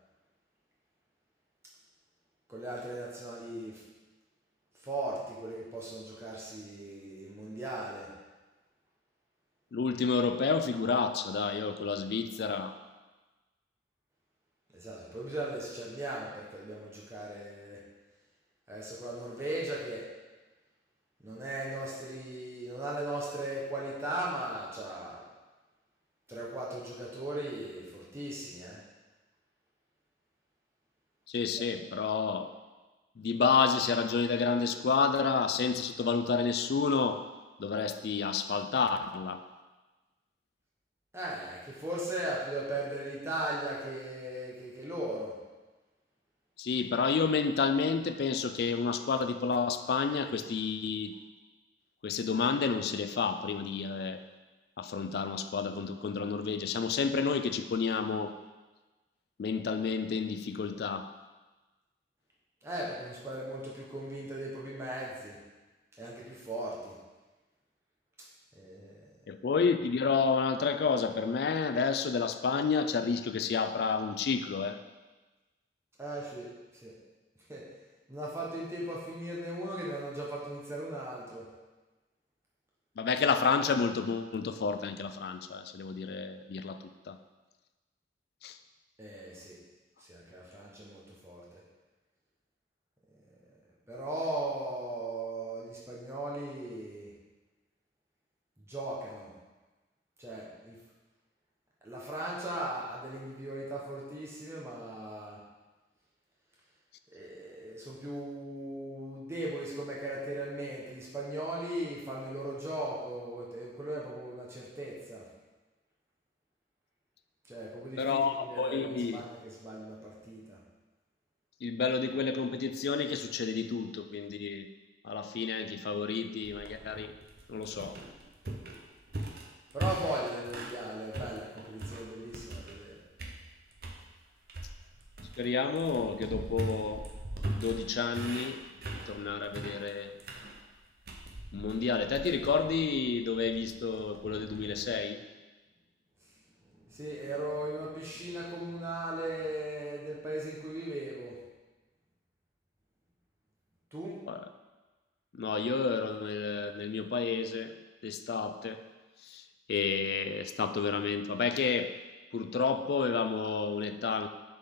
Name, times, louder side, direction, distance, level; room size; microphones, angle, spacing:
voice 1, 2.5-3.8 4.7-8.1 14.7-17.8 18.7-20.1 21.2-25.2 26.3-28.8 31.6-31.7 41.1-45.4 62.6-65.4 66.0-67.0 68.5-69.1 76.0-77.0 77.5-77.7 78.1-81.5 89.0-89.6 90.0-91.6 93.9-97.1 98.6-99.3 100.2-100.8 101.8-105.4 107.1-115.3 117.4-120.6 129.7-133.0 146.6-151.4 153.9-154.2, right 1 dB, 15° right, 1.1 m, -38 dB
voice 2, 9.7-12.8 31.3-32.5 33.2-37.3 37.6-39.4 46.6-51.2 52.0-54.2 54.8-58.4 59.4-61.1 69.3-74.8 83.0-86.8 87.1-87.2 88.4-88.6 118.0-119.2 121.6-124.7 125.0-127.1 127.5-128.0 135.4-137.1 137.6-138.6 138.9-140.1 141.5-145.2 154.3-154.4 155.3-157.7 158.0-158.8 159.2-162.0 162.3-164.3, left 5 dB, 65° left, 0.3 m, -30 dB
sound 1, 126.4-130.8 131.1-132.9 133.2-134.0 134.5-145.0, right 1 dB, 55° right, 0.7 m, -41 dB
6.7 x 4.1 x 3.8 m
head